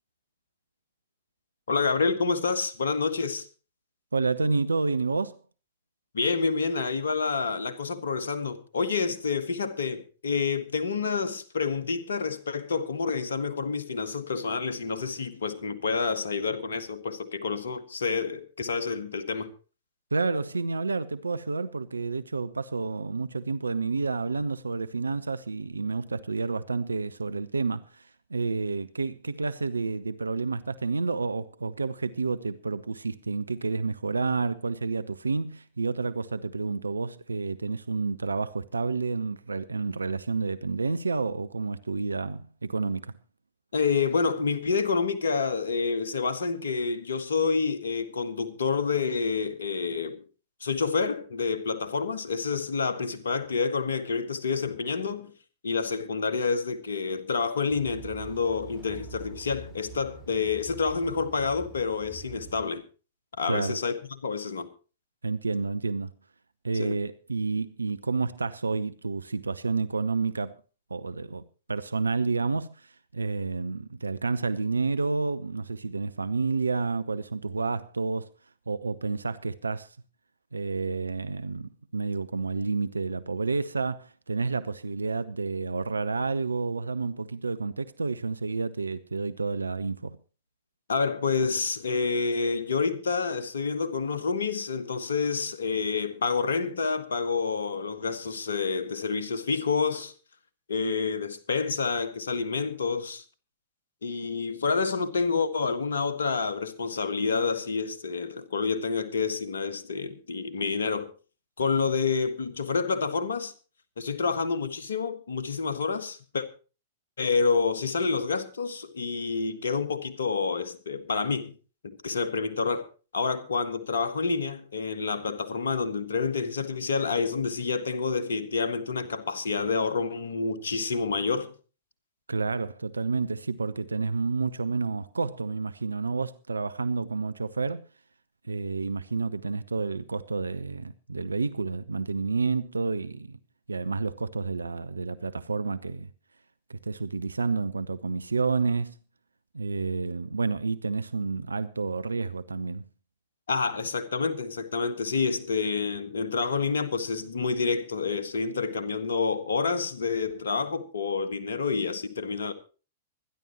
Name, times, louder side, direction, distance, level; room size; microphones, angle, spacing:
voice 1, 1.7-3.5 6.1-19.5 43.7-50.2 50.6-55.3 55.6-62.8 63.4-64.7 66.7-67.0 90.9-100.1 100.7-103.2 104.0-111.1 111.6-113.5 114.0-116.5 117.2-121.5 121.8-122.9 123.1-131.5 153.5-162.5, left 5 dB, 70° left, 1.5 m, -28 dB
voice 2, 4.1-5.4 20.1-43.1 63.5-63.8 65.2-66.1 66.6-70.6 70.9-78.3 78.7-79.9 80.5-90.2 132.3-137.9 138.5-143.4 143.7-146.1 146.7-148.9 149.5-152.8, right 4 dB, 80° right, 0.6 m, -30 dB
sound 1, 57.7-62.7, right 5 dB, 10° left, 5.4 m, -46 dB
25.0 x 11.0 x 3.0 m
figure-of-eight pair, 105°, 0 cm